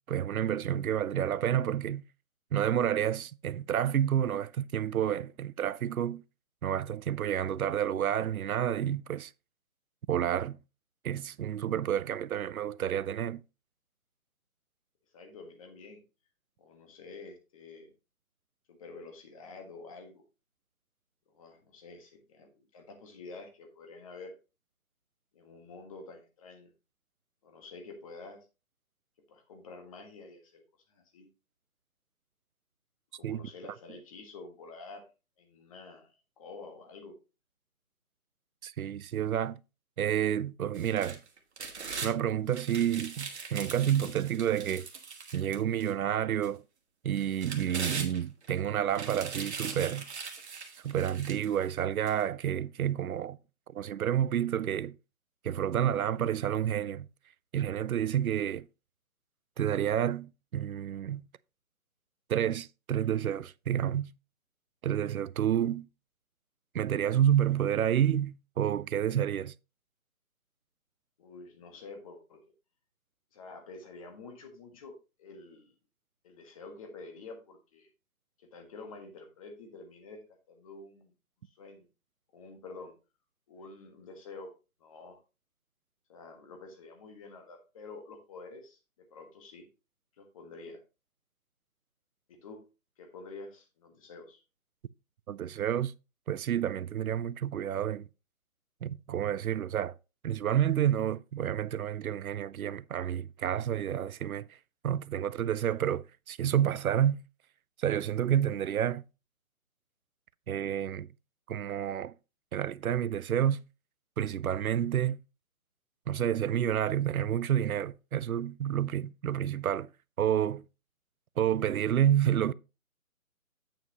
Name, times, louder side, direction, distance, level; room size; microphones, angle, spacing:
voice 1, 0.0-2.0 2.5-6.2 6.6-9.3 10.1-10.6 11.0-13.4 33.2-33.4 38.6-39.6 40.0-41.2 42.0-44.9 45.3-46.6 47.0-50.1 50.8-53.4 53.7-55.0 55.4-57.1 57.5-58.7 59.6-61.3 62.3-64.1 64.8-65.9 66.7-69.5 95.3-95.9 96.3-98.1 98.8-99.9 100.2-104.5 104.8-107.2 107.8-109.0 110.5-111.1 111.5-112.1 112.5-113.6 114.2-115.2 116.1-119.9 120.2-120.6 121.4-122.5, right 10 dB, 75° right, 0.6 m, -29 dB
voice 2, 15.1-16.0 16.6-17.9 18.7-20.2 21.3-24.3 25.3-26.7 27.4-28.4 29.3-30.6 30.9-31.3 33.2-35.0 35.4-37.1 71.2-72.4 73.3-75.7 76.2-77.9 78.5-80.2 80.5-81.1 81.4-81.9 82.3-82.9 83.5-84.5 84.8-85.2 86.1-88.8 89.1-89.6 90.2-90.8 92.3-92.6 93.0-94.4, left 3 dB, 25° left, 1.5 m, -48 dB
sound 1, 40.7-42.1 42.5-45.9 46.4-46.5 47.2-48.5 48.9-51.6 52.1-52.2, right 5 dB, 50° right, 1.8 m, -40 dB
8.7 x 7.6 x 3.0 m
figure-of-eight pair, 155°, 43 cm